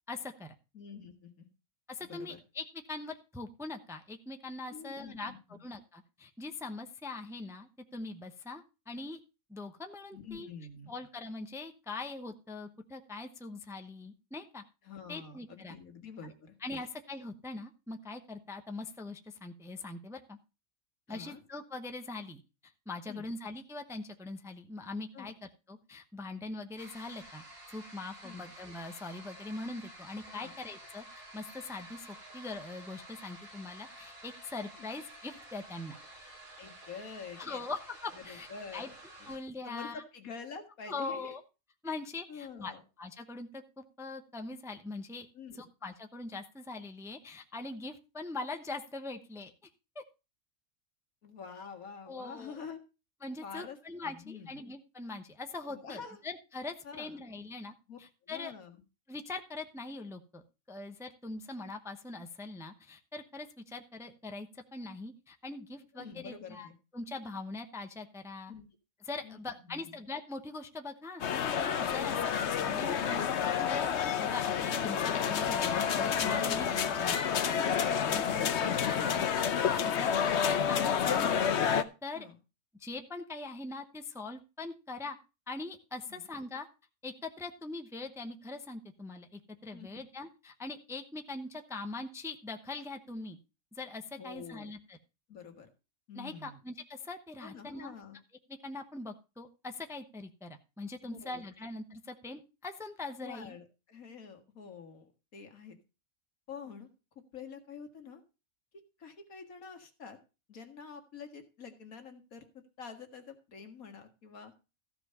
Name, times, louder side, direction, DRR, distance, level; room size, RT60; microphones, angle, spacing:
voice 1, 0.1-0.5 1.9-5.3 5.6-9.2 9.5-10.5 10.9-14.6 15.1-15.8 16.6-20.4 21.1-22.4 22.9-31.0 31.3-36.0 37.4-38.5 38.7-38.9 39.3-40.0 40.9-41.4 41.8-45.3 45.5-49.5 49.9-50.0 52.1-52.6 53.2-58.5 59.1-60.4 60.7-66.7 66.9-68.5 69.1-71.2 71.8-79.3 79.9-81.4 82.0-82.3 82.8-85.2 85.5-86.7 87.0-93.4 93.7-95.0 96.2-97.9 98.6-103.6, left 3 dB, 5° right, 6 dB, 0.7 m, -42 dB
voice 2, 0.7-1.5 2.0-2.4 4.7-5.6 10.1-10.9 14.8-16.8 21.1-21.4 23.1-23.3 25.1-25.3 28.2-28.5 30.3-30.5 34.8-34.9 36.6-37.6 38.1-38.9 39.2-39.3 39.6-41.4 41.9-42.0 42.3-42.8 45.3-45.7 51.2-52.8 53.4-54.5 55.7-56.2 56.8-57.2 57.9-58.8 65.9-66.7 68.5-68.7 69.2-70.0 72.0-72.2 82.1-82.4 86.1-86.3 89.7-90.0 94.2-94.7 95.3-95.7 96.1-96.6 97.4-98.2 101.0-101.7 103.2-105.8 106.5-106.9 107.2-108.2 108.7-110.2 110.5-114.5, left 5 dB, 80° left, 6 dB, 2.1 m, -47 dB
sound 1, 26.8-39.4, right 1 dB, 65° right, 3.1 m, -51 dB
sound 2, 71.2-81.8, left 7 dB, 60° left, 1.0 m, -29 dB
14.0 x 5.0 x 6.7 m, 0.31 s
omnidirectional pair, 1.5 m